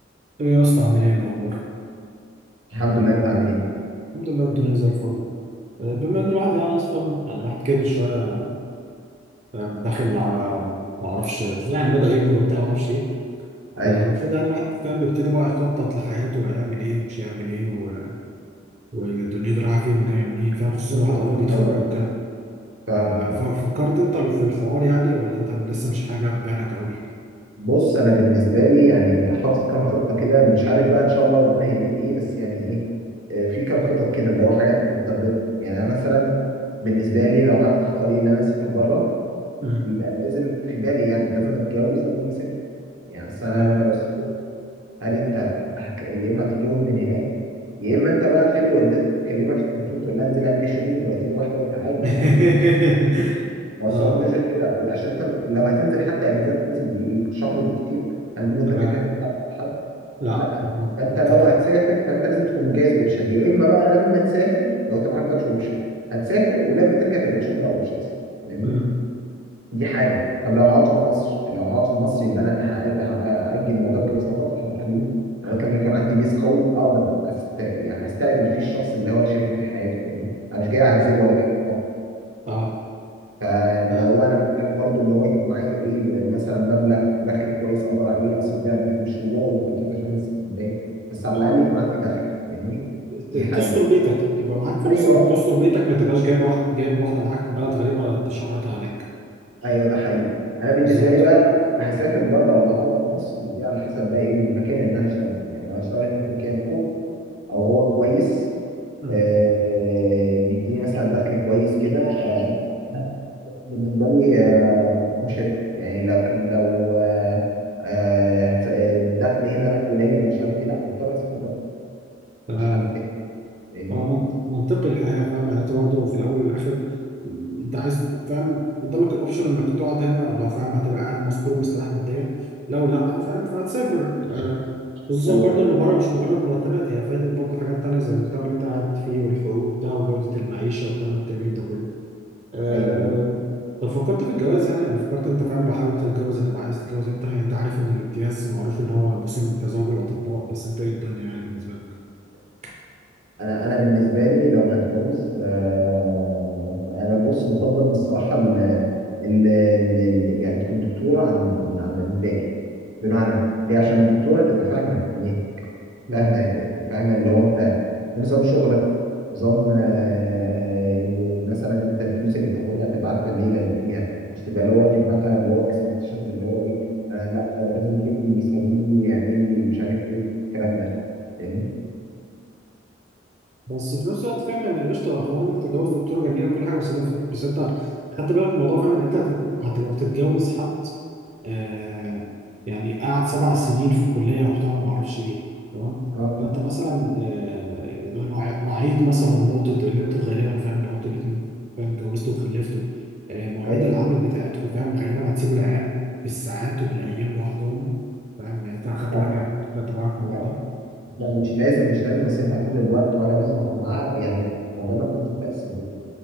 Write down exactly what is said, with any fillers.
ايه يا اسطى، عامل ايه الاخبار؟ الحمد لله، انت عامل ايه؟ الحمد لله، الدنيا زي الفل. آه، بما ان الواحد يعني يا اسطى يعني الواحد كبر شويه. فاهم؟ داخل على ما اعرفش، يعني بدأ يكبر وبتاع ما اعرفش ايه. ايوه. فالمفروض يعني الواحد فاهم بيبتدي بقى يخطط لحياته، هيعمل ايه ومش هيعمل ايه و... ودنيته رايحه فين وجايه منين، فاهم؟ خصوصا الواحد قرب يتخرج اه وكده. فاهمك. ففكرت انت في الحوار يعني، ولا انت لسه مش حاجه في بالك قوي؟ بص، انا بالنسبه لي يعني حاطط كام خطه كده، مش عارف بقى ان شاء الله ربنا هيديني ايه، بس يعني ايه. آه، في كام خطط كده اللي هو حاجات متردده. يعني انا مثلا بالنسبه لي لو انا في طريق ان انا اسافر بره، امم. لا- لازم في بالي يعني لازم اتجوز قبل ما اسافر. يعني اصل انا لو سافرت، هل انت هك... يا اما هتجيبهم من هناك، يا اما انت بقى تخلي والدتك تكلمك في التليفون تقول لها انزلي اعملي شوبينج وهاتي لك واحده وتعالي، فاهم؟ هو السؤال اه. نزل كده عشان انت لو هتنزل حتى اجازات تنزل بايه شهر بالكتير. هل المده دي لا هتنفع مع حد؟ لا. لا. اه فانت لو اتفق. هتسافر فانت لازم تكون مجهز بقرشين، يا اما بقى لما تسافر لو انت ما عندكش اوبشن هتسافر ولما ترجع تبقى تشوف بقى اوبشنز. فاهمني؟ امم. دي حاجه. طب لو هقعد في مصر لو هقعد في مصر يبقى انا هأ- هأجل موضوع الجواز ده فتره حلوين لغايه لما يكون عندي بيس قوي اقدر أست... يعني استقبل فيه الشخص اللي هو شريك حياتي. فاهمني؟ انا مش جاي اعذبه ولا جاي ارهقه. اه. فاللي اه. هو انا محتاج برضو اللي هو يكون معايا ايه مثلا مبلغ دخل كويس اقدر عليه اصرف بيه على بيتي، مش اللي هو بجيب عشان بس قدام، بس على الاقل يكون عندي دخل. فاهمني؟ دي حاجه. تستر بيتك، يبقى معاك فلوس ايوه. تستر بيتك، ما تبقاش جايب واحد جايب واحده معاك من بلد غريبه تشحرطها عليك. ايوه ده حقيقي. انا بالنسبه لي بالظبط. بقى لو هسافر بره ولا هقعد في مصر دي على حسب بقى ايه المكان اللي انا هشتغل فيه. يعني لو هشتغل في مكان حر او هو كويس، مم. آه بيديني مثلا دخل كويس كده، آه بالنسبه لي آه مش هيفرق. يعني لكن لو آه آه ف- الدخل هنا قليل ومش عارف ايه، لا هضطر اسافر بره. مفيش حل تمام. تاني. اه فاهمني؟ منط- منطقي الحياه، فاهم يعني؟ انت برضه في الاول والاخر انت عايز فاهم قدامك الاوبشن انك تقعد هنا، لو فاهم هتبقى قاعد مستور مستريح ماديا. لو لا فاهم فهتسافر. آه، خصوصا ايوه. برضه ان بره مش مجرد مرتبات، هي فايده برضه حاجات تانية زي المجتمع اللي انت قاعد فيه والحقوق وبتاع وجوده المعيشه والكلام الجميل ده كله. ايوه. ايوه. آه. طب فكرت في الجواز يعني يعني فكرت انت فاهم لو حابب تتجوز هتبقى عايز تتجوز امتى؟ يعني انت عارف ان الامتياز معروف ان هو موسم تزاوج الاطباء، بس انت ايه الدنيا يعني بالنسبه لك؟ انا انا بالنسبه لي لو هتجوز، آه انا بص بفضل الصراحه ال ال ال يعني تكون دكتوره عن عن الباقي. بمعنى ليه؟ عشان الدكتوره تبقى فاهمه دنيتك، مم. فاهمه فاهمه اللي هو انت نظام شغلك، نظام آه مثلا انت الفلوس اللي بتاخدها تبقى عارفه الليله اللي فيها، مش تبقى اللي هو في دماغها اللي هو اكسبكتيشنز اللي هو ايه. آه لا آه لازم يجيب لي يسوي لي يعمل لي مش عارف ايه الكلام ده. فاهمني؟ بس في نفس الوقت فاهم يعني قشطه، حوار انك تتجوز دكتوره جميله وكل حاجه، بس انت بس انت خدت بالك من الموضوع، فاهم ان انت هت- هتبقى بتتجوز حد. آه. يعني قعد سبع سنين في الكليه وبتاع ما اعرفش ايه. تمام. اه. فانت مثلا آه نوع- نوعيه مثلا النضج اللي انتوا غالبا فاهم لو انتوا الاثنين فاهم اتجوزتوا وخلفتوا. آه نوعيه ايوه. العمل بتاعتكم فاهم غالبا هتسيبوا العيال بالساعات وبالايام لوحدهم. فاهم يعني انت خدت بالك لا خدت بالك من الموضوع لا ده؟ لا، مش لازم مش لازم اسيبها طول الوقت، ولا لازم اكون عارف يعني الموضوع ده يكون متقسم.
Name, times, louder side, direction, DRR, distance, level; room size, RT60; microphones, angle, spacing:
voice 1, 0.4-1.6 4.1-5.2 5.8-8.6 9.5-10.8 11.0-13.1 13.8-18.2 18.9-22.1 22.9-27.0 39.6-39.8 43.5-43.9 52.0-53.4 53.9-54.2 58.7-59.0 60.2-61.4 68.6-68.9 81.0-81.1 82.5-82.7 83.9-84.1 91.3-91.5 93.1-98.9 100.8-101.1 109.0-109.2 122.5-122.9 123.9-126.9 127.2-132.3 132.7-134.7 135.1-141.9 142.5-143.4 143.8-151.8 152.6-152.7 166.1-166.3 183.7-190.9 191.4-192.2 192.7-195.4 195.7-196.0 196.4-201.5 201.8-202.9 203.3-206.0 206.2-207.9 208.4-209.5 209.7-210.6, equal, 35° right, -2 dB, 0.5 m, -23 dB
voice 2, 2.7-3.6 13.8-14.0 21.5-21.8 22.9-23.4 27.6-32.8 33.3-36.3 36.8-39.1 39.8-42.5 43.1-44.3 45.0-47.2 47.8-52.4 53.8-58.1 58.4-59.1 59.4-59.7 60.3-60.6 61.0-65.8 66.1-68.0 68.4-68.7 69.7-75.1 75.4-81.8 83.4-90.8 91.1-92.1 92.5-92.8 93.3-93.7 94.8-95.3 99.6-106.9 107.5-108.4 109.1-112.6 112.9-113.1 113.6-117.4 117.8-121.6 122.5-122.9 123.7-124.0 135.3-135.6 142.7-143.1 153.4-158.8 159.2-162.4 163.0-163.4 163.7-165.3 166.1-167.8 168.1-168.8 169.3-174.1 174.5-180.9 181.4-181.7 196.1-196.4 203.6-203.9 209.1-209.2 210.3-210.4 211.2-215.8, right 1 dB, 85° right, -4 dB, 1.2 m, -20 dB
5.2 x 4.0 x 4.7 m, 2.4 s
head